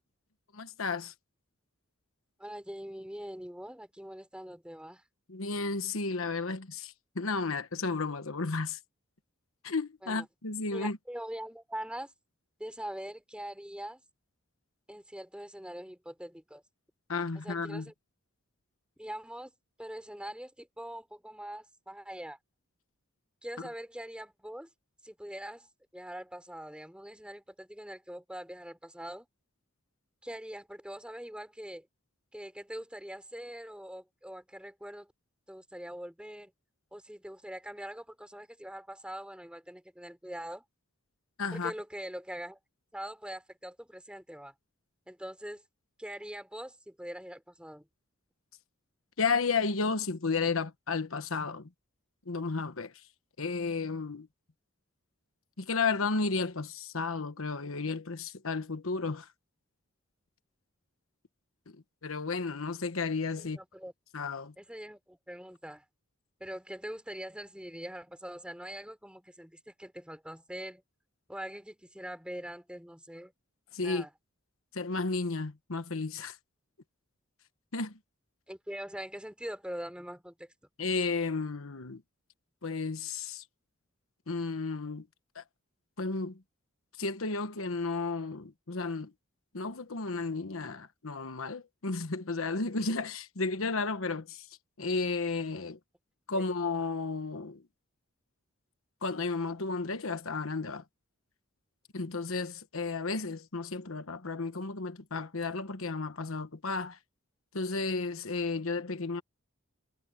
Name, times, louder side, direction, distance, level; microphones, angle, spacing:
voice 1, 0.5-1.1 5.3-8.8 9.6-11.0 17.1-17.9 41.4-41.7 49.2-51.7 52.3-53.1 53.4-54.3 55.6-59.3 62.0-63.6 64.1-64.5 73.7-74.0 74.7-76.4 77.7-78.0 80.8-82.0 82.6-83.4 84.3-85.1 85.3-85.4 86.0-86.4 87.0-89.1 89.5-94.5 94.8-95.8 96.3-97.6 99.0-100.8 101.9-107.0 107.5-109.2, left 4 dB, 80° left, 1.2 m, -33 dB
voice 2, 2.4-5.0 10.0-10.3 10.7-12.1 12.6-14.0 14.9-16.6 17.4-17.9 19.0-19.5 19.8-22.4 23.4-24.7 25.0-25.7 25.9-29.3 30.2-31.9 32.3-35.1 35.5-36.5 36.9-40.6 41.5-42.6 42.9-44.5 45.1-45.6 46.0-47.9 63.4-63.9 64.6-65.8 66.4-70.8 71.3-73.3 73.8-74.1 78.5-80.5 96.3-96.5, equal, 5° right, 4.1 m, -43 dB
head